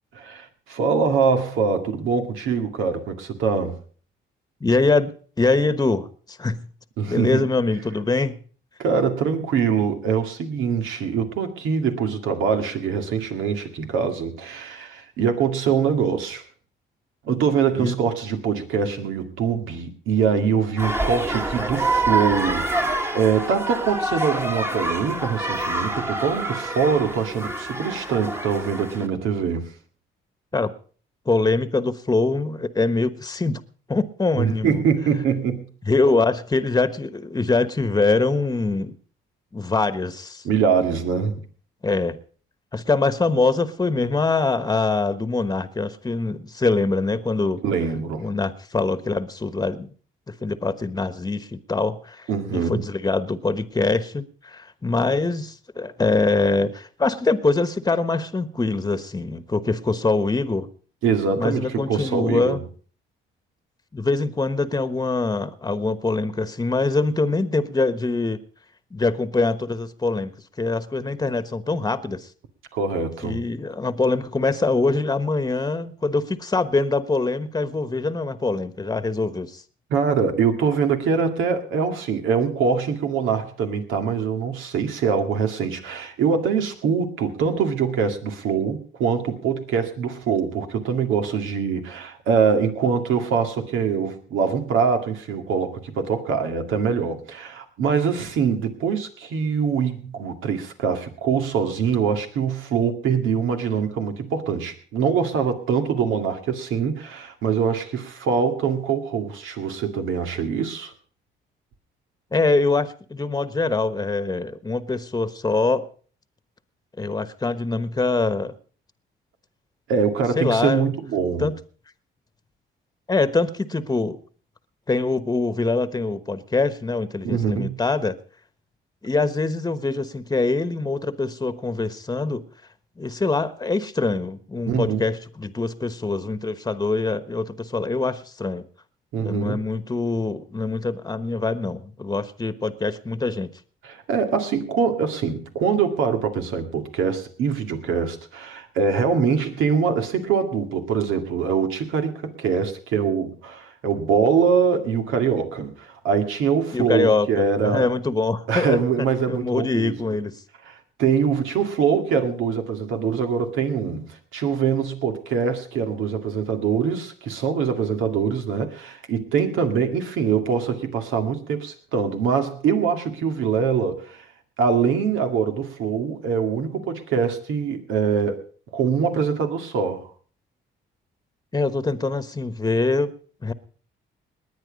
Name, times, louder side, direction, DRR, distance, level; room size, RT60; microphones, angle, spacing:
voice 1, 0.1-3.8 7.0-7.4 8.8-16.4 17.2-29.7 34.4-35.7 40.4-41.4 47.6-48.2 52.3-52.8 61.0-62.6 72.7-73.4 79.9-110.9 119.9-121.5 127.2-127.8 134.7-135.0 139.1-139.6 143.8-157.9 158.5-159.9 160.7-174.3 174.6-178.4 178.7-180.1, right 6 dB, 85° right, 5 dB, 2.2 m, -23 dB
voice 2, 4.6-6.6 7.1-8.3 17.8-18.0 30.5-30.7 31.2-33.6 33.9-34.8 35.9-38.9 39.5-40.4 41.8-42.2 42.7-47.6 48.2-49.9 50.3-60.7 61.4-62.6 63.9-68.4 68.9-70.3 70.6-72.3 73.2-79.6 112.3-115.9 117.0-118.5 120.4-120.9 121.4-121.6 123.1-124.2 124.9-128.2 129.0-132.4 133.0-138.6 139.2-143.5 156.7-160.3 181.5-183.1 183.4-183.5, left 3 dB, 20° left, 12 dB, 1.2 m, -23 dB
sound 1, 20.8-29.1, right 2 dB, 10° right, 1.4 m, -26 dB
20.0 x 9.4 x 5.3 m, 0.42 s
cardioid pair, 90°, 20 cm